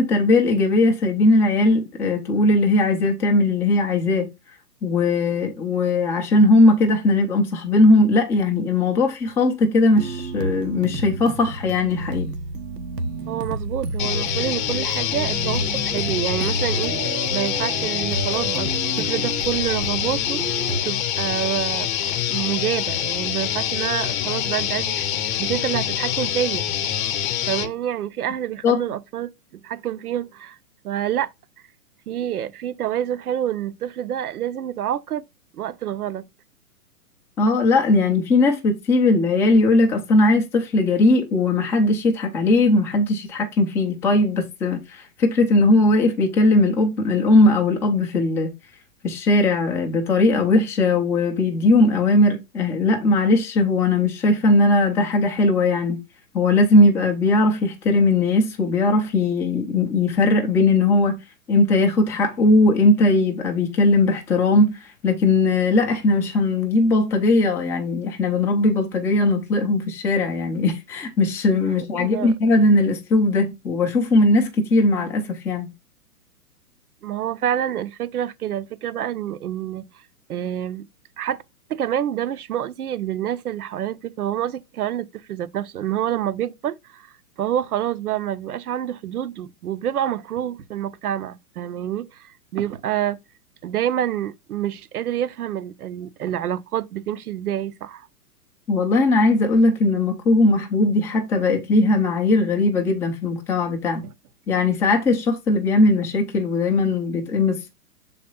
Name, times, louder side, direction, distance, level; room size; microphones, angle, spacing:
voice 1, 0.0-4.3 4.8-12.3 28.6-28.8 37.4-48.5 49.0-56.0 56.3-61.2 61.5-75.7 98.7-104.0 104.5-107.7, left 2 dB, 5° left, 0.4 m, -19 dB
sound 1, 9.9-20.8, right 3 dB, 85° right, 1.2 m, -30 dB
voice 2, 13.3-16.9 17.3-18.7 19.0-20.6 20.8-26.6 27.5-30.6 30.8-31.3 32.1-35.2 35.5-36.3 71.6-72.3 77.0-79.8 80.3-80.9 81.2-81.4 81.7-93.2 93.6-98.1, right 11 dB, 70° right, 0.9 m, -27 dB
sound 2, 14.0-27.7, left 10 dB, 30° left, 0.9 m, -25 dB
6.7 x 4.2 x 3.8 m
hypercardioid pair, 130°, 47 cm